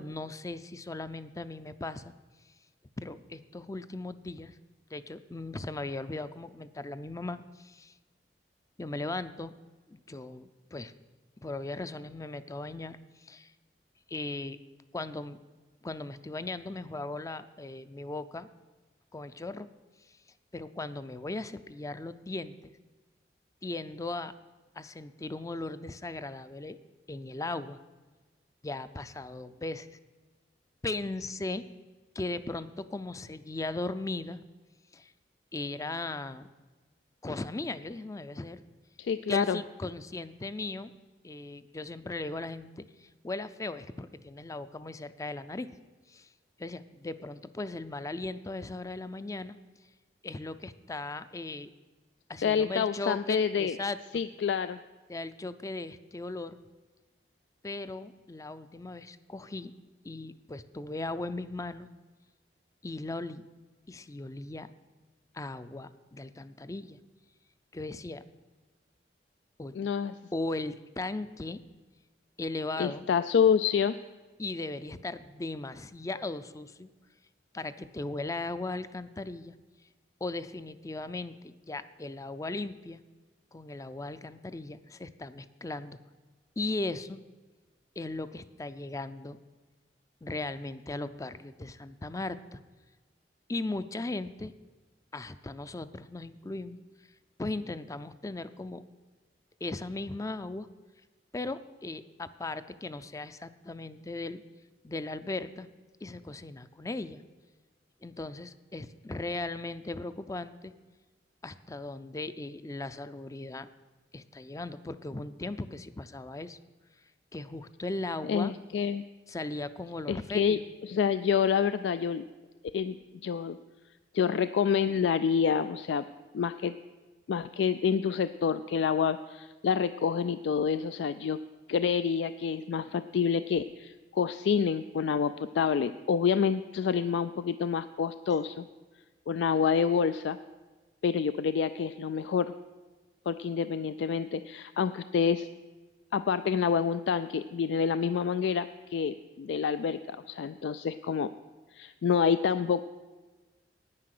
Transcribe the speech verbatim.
No sé si solamente a mí me pasa, pero estos últimos días, de hecho se me había olvidado como comentarle a mi mamá, yo me levanto, yo pues por obvias razones me meto a bañar y cuando, cuando me estoy bañando me enjuago la, eh, mi boca con el chorro, pero cuando me voy a cepillar los dientes tiendo a, a sentir un olor desagradable en el agua. Ya ha pasado dos veces. Pensé que de pronto como seguía dormida era cosa mía. Yo dije, no debe ser. Sí, claro. El subconsciente mío, eh, yo siempre le digo a la gente, huela feo, es porque tienes la boca muy cerca de la nariz. Yo decía, de pronto pues el mal aliento a esa hora de la mañana es lo que está eh, haciendo el causante choque, de... Exacto, sí, claro. Te da el choque de este olor. Pero la última vez cogí y pues tuve agua en mis manos y la olí y sí olía a agua de alcantarilla. Yo decía, o, no. o el tanque elevado está sucio y debería estar demasiado sucio para que te huela agua de alcantarilla, o definitivamente ya el agua limpia con el agua de alcantarilla se está mezclando y eso es lo que está llegando realmente a los barrios de Santa Marta. Y mucha gente, hasta nosotros nos incluimos, pues intentamos tener como esa misma agua, pero eh, aparte que no sea exactamente del, de la alberca y se cocina con ella. Entonces es realmente preocupante hasta dónde eh, la salubridad está llegando, porque hubo un tiempo que sí pasaba eso, que justo el agua es que, salía con olor es que, o sea, yo la verdad, yo, eh, yo, yo recomendaría, o sea, más que, más que en tu sector, que el agua la recogen y todo eso, o sea, yo creería que es más factible que cocinen con agua potable. Obviamente salir más un poquito más costoso con agua de bolsa, pero yo creería que es lo mejor, porque independientemente, aunque ustedes aparte que el agua en un tanque viene de la misma manguera que de la alberca, o sea, entonces como no hay tampoco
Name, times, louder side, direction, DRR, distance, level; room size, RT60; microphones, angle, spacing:
voice 1, 0.0-2.1 3.0-4.6 4.9-7.9 8.8-9.5 9.9-10.9 11.4-13.5 14.1-14.6 14.9-15.4 15.8-18.5 19.1-19.7 20.5-22.7 23.6-24.3 24.8-26.8 27.1-27.8 28.6-29.9 30.8-31.7 32.1-34.4 34.9-35.1 35.5-36.5 37.2-38.6 39.3-40.9 41.2-45.8 46.1-46.3 46.6-49.6 50.2-51.7 52.3-54.2 55.1-56.6 57.6-59.7 60.0-61.9 62.8-63.5 63.9-64.7 65.3-67.0 67.7-68.2 69.6-69.7 70.3-71.6 72.4-73.1 74.4-76.9 77.5-79.5 80.2-83.0 83.5-86.0 86.6-87.2 88.0-89.4 90.2-92.6 93.5-94.5 95.1-96.8 97.4-98.8 99.6-100.7 101.3-104.4 104.8-105.7 106.0-107.2 108.0-110.7 111.4-113.7 114.1-116.6 117.3-118.5 119.3-120.7, left 2 dB, 20° left, 13 dB, 0.4 m, -37 dB
voice 2, 39.0-39.6 52.4-53.8 54.1-54.8 69.7-70.1 72.8-74.0 118.3-119.0 120.1-122.2 122.7-123.0 123.2-123.6 124.1-126.0 126.3-126.7 127.3-131.4 131.7-138.6 139.3-140.4 141.0-142.5 143.3-145.5 146.1-151.3 151.7-152.8, left 7 dB, 85° left, 13 dB, 0.3 m, -28 dB
9.7 x 9.3 x 6.6 m, 1.3 s
head